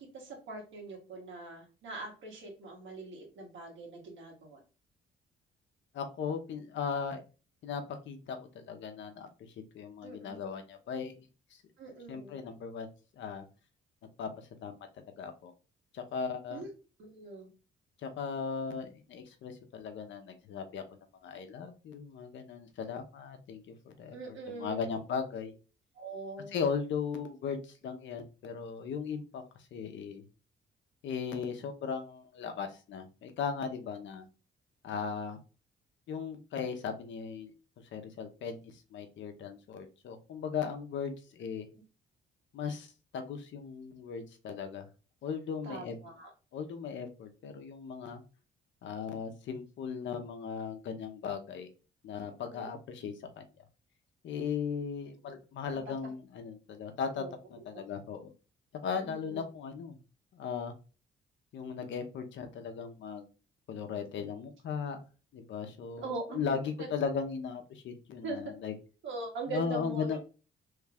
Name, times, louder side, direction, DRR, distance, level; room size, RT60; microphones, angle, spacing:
voice 1, 0.1-4.6 10.0-10.4 11.8-12.3 16.5-16.7 17.0-17.5 24.1-24.9 25.9-26.5 45.6-46.3 52.5-52.7 57.1-57.3 58.9-59.4 66.0-66.4 66.8-66.9 68.2-68.4 69.0-70.2, right 3 dB, 75° right, 0 dB, 1.5 m, -42 dB
voice 2, 5.9-7.2 7.6-9.3 9.7-11.1 12.1-12.9 13.1-13.5 14.2-14.8 15.2-15.5 15.9-16.6 18.0-20.8 21.2-25.5 26.5-29.4 29.7-30.2 31.0-34.3 34.8-35.4 36.1-37.5 37.9-41.7 42.5-44.9 45.2-46.0 46.5-48.2 48.8-51.7 52.0-53.5 54.2-57.2 57.5-58.3 58.8-60.0 60.3-60.7 61.5-63.2 63.7-65.0 65.3-68.7 69.5-70.2, left 6 dB, 70° left, 6 dB, 0.7 m, -37 dB
3.2 x 2.3 x 3.4 m, 0.34 s
cardioid pair, 90°, 20 cm